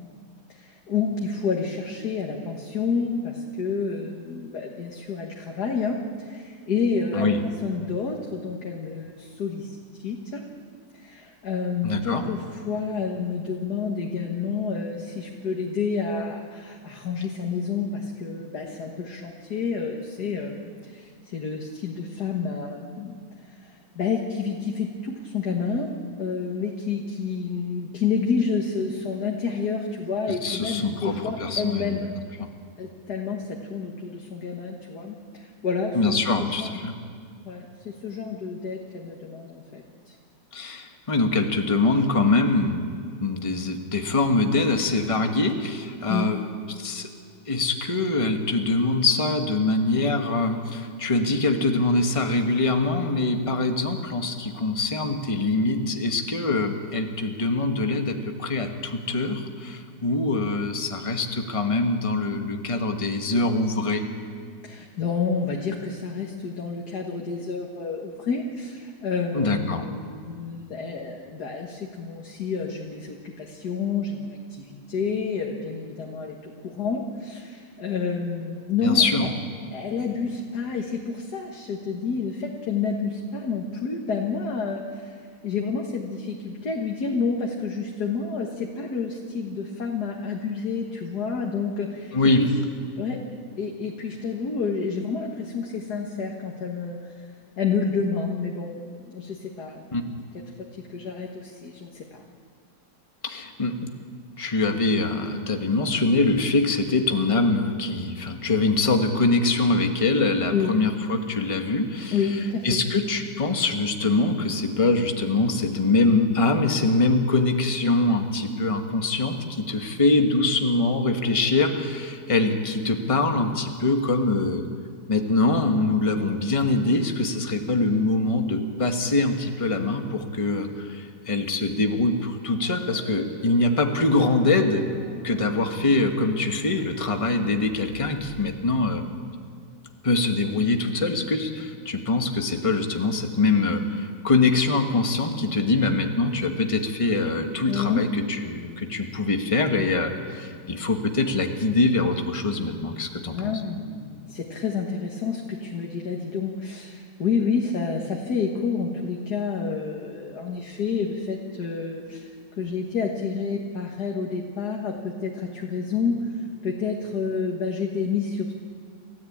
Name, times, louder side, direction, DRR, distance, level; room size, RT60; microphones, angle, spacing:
voice 1, 0.5-10.5 10.9-23.2 23.4-25.9 26.2-32.1 32.8-36.8 37.5-40.2 46.1-46.3 64.6-79.3 79.7-92.6 93.0-93.2 93.6-97.3 97.6-99.9 100.8-102.2 110.5-110.8 112.1-112.8 147.7-148.0 153.3-168.5, left 5 dB, 60° left, 0 dB, 2.1 m, -29 dB
voice 2, 11.8-12.2 30.3-32.0 35.9-36.9 40.5-42.9 43.2-46.4 46.7-47.1 47.5-64.0 69.3-69.8 78.8-79.3 92.1-92.4 99.9-100.2 103.2-103.7 104.4-112.1 112.6-119.4 119.7-124.6 125.1-134.8 135.2-139.1 140.0-153.5, left 3 dB, 20° left, 4 dB, 1.4 m, -23 dB
sound 1, 132.0-138.9, right 3 dB, 60° right, 2.2 m, -44 dB
28.5 x 14.0 x 8.7 m, 2.1 s
omnidirectional pair, 2.0 m